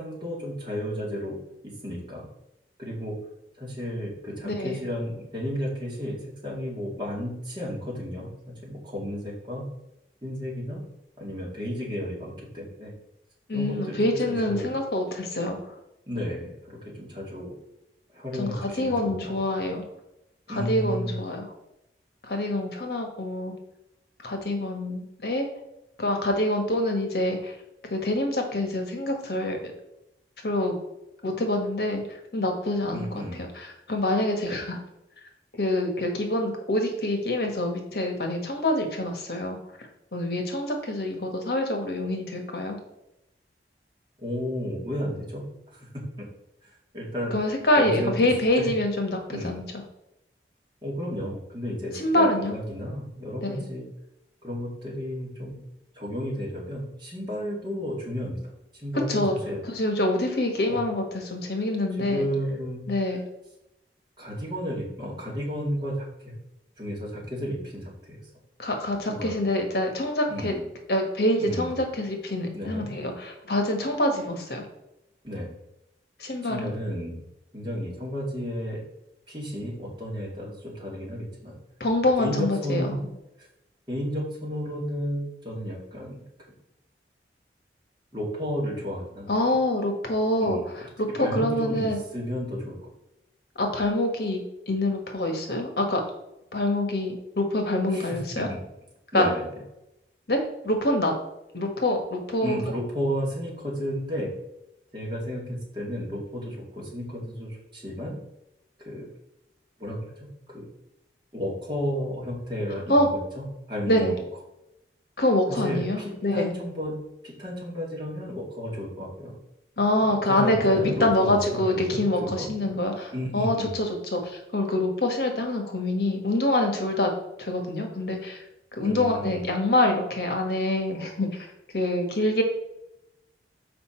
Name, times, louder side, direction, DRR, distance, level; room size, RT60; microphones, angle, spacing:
voice 1, 0.0-1.4 1.6-2.2 2.8-3.1 3.6-8.3 8.6-9.6 10.2-10.8 11.2-12.9 13.5-14.7 16.1-17.5 18.1-19.7 20.5-21.2 32.9-33.4 44.2-45.4 45.7-45.9 46.2-46.3 46.9-47.3 47.8-48.3 48.6-48.7 49.3-49.6 50.8-53.8 54.4-55.6 55.9-58.4 58.7-59.6 60.7-60.8 62.1-62.9 64.2-66.4 66.8-68.2 69.1-69.3 70.3-70.6 71.4-71.8 72.5-72.9 75.2-75.5 76.5-77.2 77.5-78.8 79.3-81.6 82.2-83.1 83.4-83.5 83.9-86.2 88.1-89.3 90.4-90.7 91.2-92.8 97.9-98.6 99.1-99.4 102.4-104.3 104.9-108.2 108.8-109.0 109.8-110.6 111.3-113.1 113.3-114.2 115.5-116.9 117.2-119.3 120.3-122.7 123.1-123.7 128.8-129.4, equal, 25° right, -4 dB, 2.3 m, -32 dB
voice 2, 4.4-4.8 13.5-15.6 18.4-19.8 20.5-21.5 22.3-23.5 24.2-25.5 26.0-27.5 27.9-29.7 30.4-30.7 31.2-32.0 32.3-33.1 33.6-34.8 35.5-39.6 40.1-42.8 47.3-49.6 51.9-52.5 53.4-53.6 59.1-59.4 59.6-62.3 62.9-63.2 68.6-70.5 70.9-74.6 76.2-76.7 81.8-82.9 89.3-92.0 93.6-96.0 96.5-98.5 99.1-99.3 100.3-101.1 101.5-102.6 112.9-113.1 113.9-114.1 115.2-116.5 119.8-127.1 127.4-128.4 128.8-131.5 131.7-132.4, left 1 dB, 65° left, 3 dB, 1.3 m, -25 dB
6.8 x 5.0 x 4.4 m, 0.86 s
head